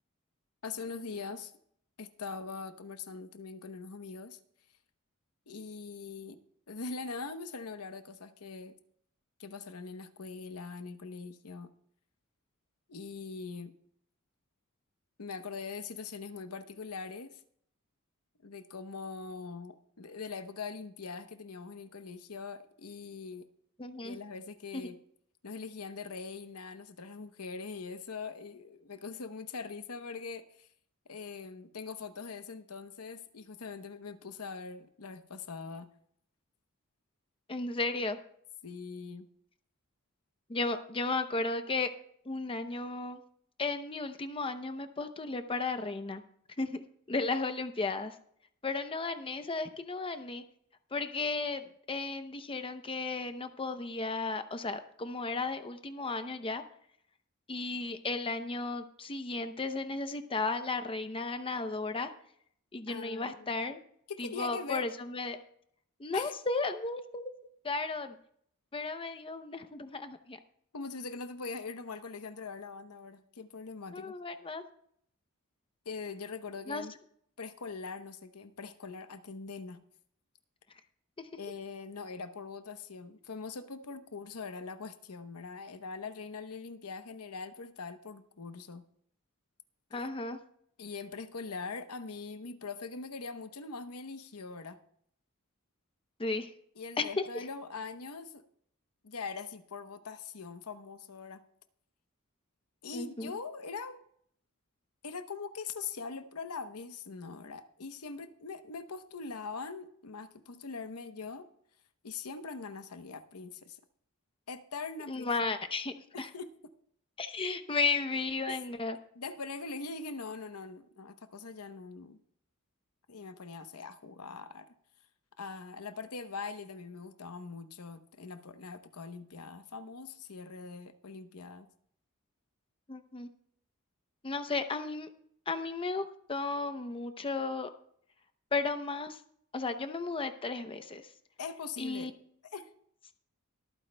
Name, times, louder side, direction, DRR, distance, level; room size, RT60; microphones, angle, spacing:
voice 1, 0.6-1.5 2.0-4.4 5.5-6.4 6.7-8.8 9.4-11.7 12.9-13.7 15.2-17.4 18.4-23.4 24.0-25.0 25.4-30.7 31.1-35.9 38.6-39.3 62.9-63.5 64.1-64.9 66.1-66.3 70.7-74.1 75.8-76.9 77.4-79.8 81.4-88.9 90.8-94.8 96.8-98.4 99.0-101.4 102.8-104.0 105.0-111.5 112.0-113.8 114.5-115.3 116.1-116.5 118.5-118.6 119.2-122.2 123.1-124.7 125.4-131.7 141.4-142.1 142.4-142.7, left 4 dB, 75° left, 9 dB, 0.9 m, -42 dB
voice 2, 23.8-24.2 24.7-24.8 37.5-38.2 40.5-41.9 42.3-43.2 43.6-46.2 46.6-48.1 48.6-50.4 50.9-56.6 57.5-62.1 62.7-63.8 64.2-65.4 66.0-67.3 67.6-68.2 68.7-70.4 73.9-74.6 76.7-76.8 89.9-90.4 96.2-96.5 97.0-97.1 102.9-103.3 115.1-116.3 117.2-119.0 132.9-133.3 134.2-135.1 135.5-137.7 138.5-139.2 139.5-141.0 141.8-142.1, left 3 dB, 25° left, 8 dB, 0.7 m, -34 dB
23.5 x 9.1 x 2.2 m, 0.65 s
head